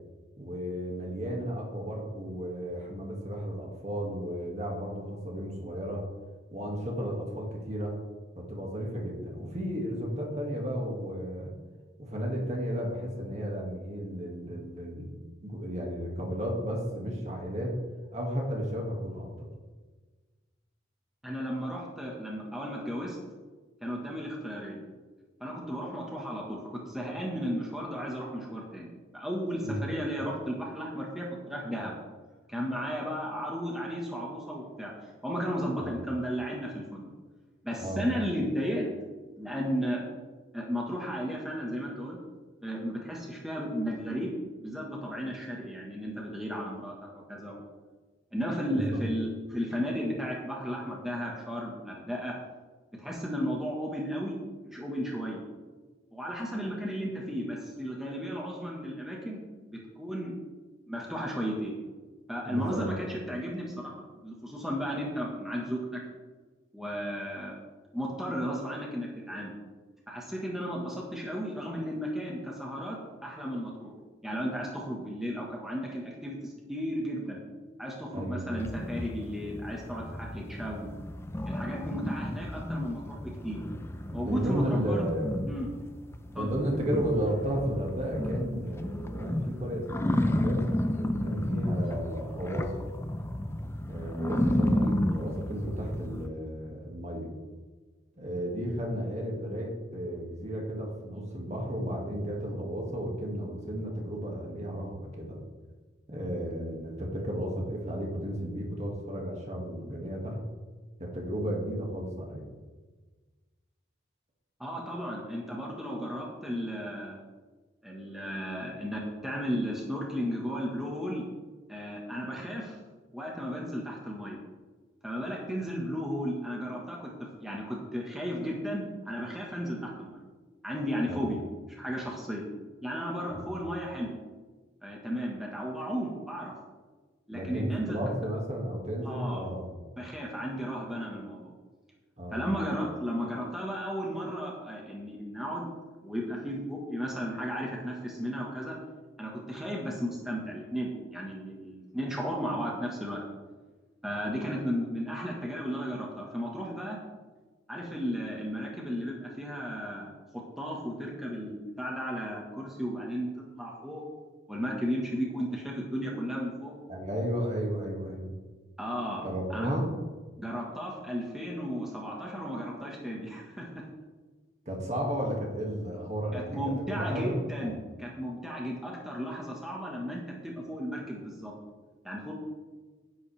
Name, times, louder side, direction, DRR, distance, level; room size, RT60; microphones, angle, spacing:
voice 1, 0.4-6.0 6.5-7.9 8.4-11.5 12.0-17.8 18.1-19.5 29.6-29.9 35.8-35.9 37.8-38.0 48.7-49.0 62.5-62.9 78.1-78.7 84.1-85.4 86.3-90.6 91.0-92.8 93.9-97.3 98.2-105.4 106.1-110.4 111.0-112.5 131.1-131.3 133.3-133.5 137.3-139.7 142.2-142.5 166.9-168.3 169.2-169.9 174.7-176.4 176.8-177.8, equal, 35° right, -1 dB, 1.9 m, -33 dB
voice 2, 21.2-23.2 23.8-24.8 25.4-31.9 32.5-37.1 37.6-38.9 39.4-40.0 40.5-42.2 42.6-44.3 44.6-47.5 48.3-52.3 53.0-54.3 54.6-55.4 56.1-59.4 59.7-60.3 60.9-61.8 62.3-66.0 66.7-67.6 67.9-69.5 70.1-73.9 74.2-77.4 77.8-80.9 81.5-83.6 84.1-85.0 85.4-85.7 86.3-86.5 114.6-117.2 117.8-121.3 121.7-122.8 123.1-124.4 125.0-130.2 130.6-132.4 132.8-134.1 134.8-136.5 137.3-138.0 139.0-139.4 140.0-141.5 142.3-145.7 146.0-148.8 149.2-153.2 154.0-157.0 157.7-163.3 163.5-164.0 164.5-166.8 168.8-169.2 169.5-169.8 170.4-173.7 176.3-181.5 182.0-182.3, equal, ahead, -3 dB, 1.3 m, -34 dB
sound 1, 78.6-96.3, left 1 dB, 15° left, 0.5 m, -32 dB
10.0 x 9.7 x 3.3 m, 1.3 s
head